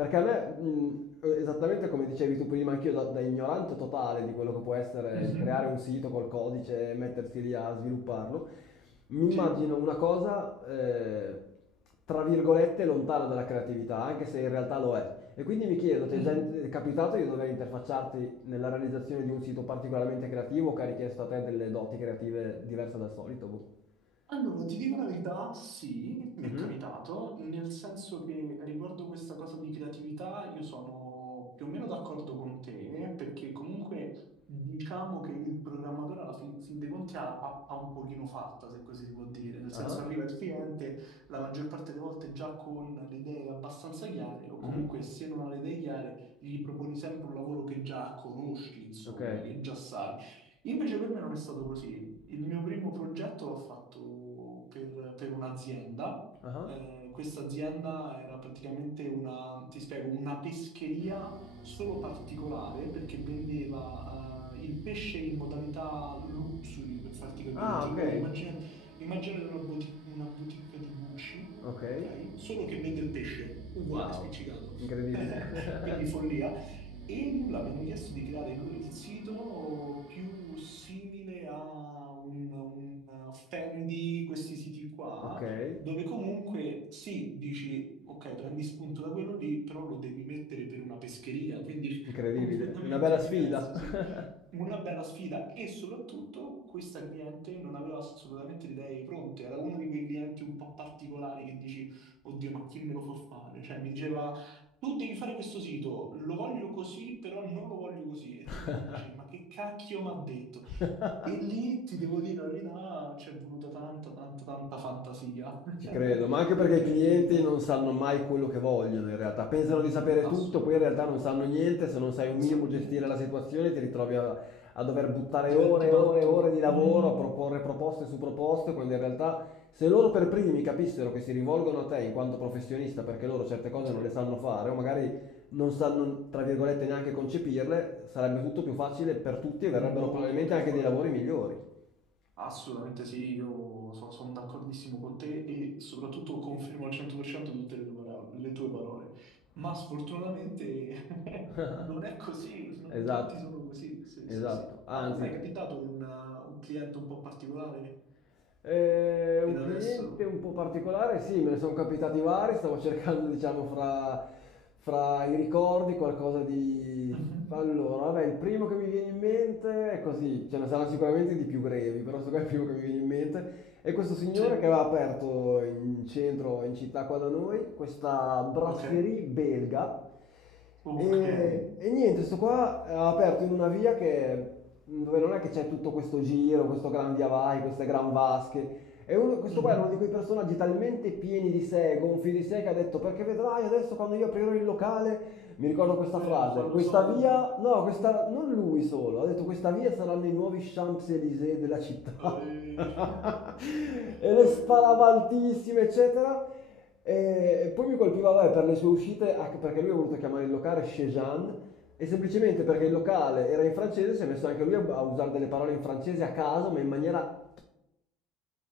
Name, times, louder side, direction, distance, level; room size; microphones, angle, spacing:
voice 1, 0.0-8.7 9.1-11.4 12.1-23.6 26.4-26.7 39.7-40.0 44.6-44.9 49.2-49.5 56.4-56.7 67.6-68.3 71.6-72.1 74.0-74.3 74.8-76.0 85.2-85.8 92.1-94.3 108.5-109.1 110.8-111.4 115.9-135.2 135.5-141.6 151.5-151.9 152.9-153.4 154.3-155.3 158.6-167.2 167.5-180.0 180.3-180.5 181.0-184.5 184.9-202.4 202.8-211.7 212.0-217.6, left 6 dB, 45° left, 0.3 m, -29 dB
voice 2, 5.1-5.5 9.3-9.5 16.1-16.4 24.3-34.1 34.5-46.1 46.4-56.2 56.7-61.3 61.6-71.5 72.0-73.5 73.7-94.2 94.5-110.8 111.3-116.2 116.6-117.4 119.7-121.1 122.3-123.0 125.4-126.4 126.7-127.1 133.9-134.0 139.7-141.1 142.4-151.4 151.8-154.6 154.9-157.9 159.5-160.2 167.1-167.4 174.3-174.5 178.8-179.0 180.8-181.6 189.5-189.8 196.2-197.3 202.2-203.0 204.1-204.9 212.7-212.9, right 3 dB, 50° right, 0.8 m, -38 dB
sound 1, 61.0-80.9, right 4 dB, 85° right, 0.8 m, -47 dB
2.9 x 2.8 x 4.1 m
cardioid pair, 160°, 0 cm